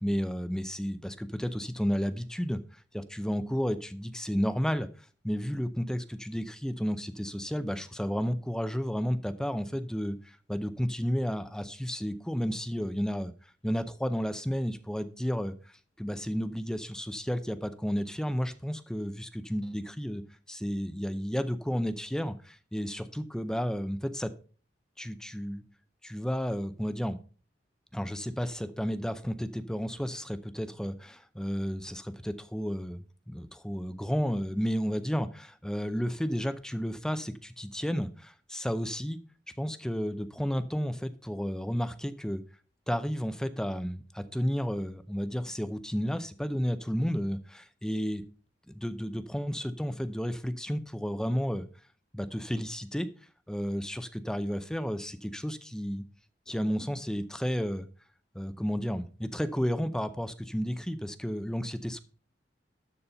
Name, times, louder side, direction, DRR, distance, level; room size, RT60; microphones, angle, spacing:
voice 1, 0.0-13.3 13.6-20.2 20.5-24.3 25.0-25.6 26.0-27.2 27.9-39.2 39.6-42.4 42.9-48.2 48.7-51.7 52.1-53.1 53.5-56.0 56.5-57.9 58.3-62.0, equal, 5° left, 12 dB, 0.5 m, -32 dB
12.5 x 4.2 x 5.4 m, 0.39 s
head